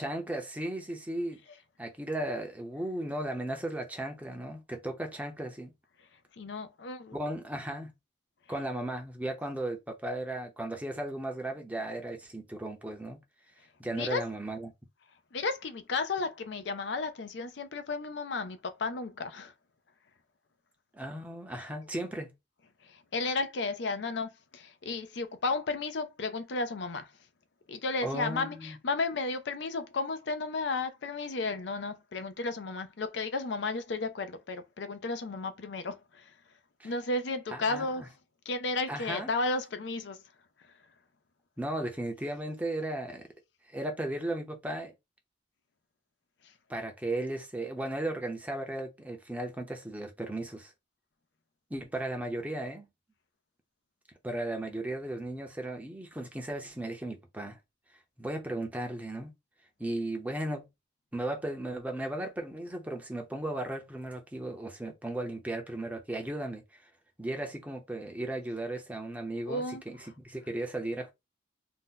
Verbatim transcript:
Chancla, sí, sí, sí. Aquí la, uy, no, la amenaza es la chancla, ¿no? Te toca chancla, sí. Si no, mm, Con, ajá, con la mamá. Ya cuando el papá era, cuando hacías algo más grave, ya era el cinturón, pues, ¿no? Ya no era la vieras, mamá. la- vieras que en mi caso la que me llamaba la atención siempre fue mi mamá, mi papá nunca. Ah, ajá, siempre. Él era el que decía, no, no. Y si ocupaba un permiso, pregúntale a su mamá. Y yo le decía, mami, Oh, mami me dio permiso, ¿cómo usted no me va a dar permiso? Y él, no, no, pregúntele a su mamá. Lo que diga su mamá yo estoy de acuerdo, pero pregúntele a su mamá primero. No sé si en tu caso, ah, ¿quién era el que ajá. daba los permisos? No, definitivamente era, era pedirle a mi papá para que él, este, bueno, él organizaba real- al final de cuentas los permisos. Y para la mayoría, ¿eh? Para la mayoría de los niños era, hijos, quién sabe si me deje mi papá. Voy a preguntarle, ¿no? Y bueno, me va a, pe- me va, me va a dar permiso, pero si me pongo a barrer primero aquí o, o si me pongo a limpiar primero aquí, ayúdame. Y era así como pe- ir a ayudar este, a un amigo si, Un, que, si, si quería salir a,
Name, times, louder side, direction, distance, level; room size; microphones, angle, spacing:
voice 1, 0.0-1.4 1.8-5.7 7.1-7.9 8.5-13.2 13.8-14.7 20.9-22.3 28.0-28.8 36.8-36.9 37.5-38.1 38.9-39.3 41.6-43.3 43.7-44.9 46.7-50.7 51.7-52.9 54.2-57.6 58.2-59.3 59.8-60.6 61.1-66.8 67.2-71.1, right 1 dB, 10° right, 0.6 m, -36 dB
voice 2, 6.4-7.1 13.9-14.2 15.3-19.5 22.9-27.1 27.7-36.3 36.8-38.0 38.5-40.2 69.5-69.8, left 3 dB, 65° left, 0.5 m, -33 dB
2.7 x 2.1 x 3.7 m
head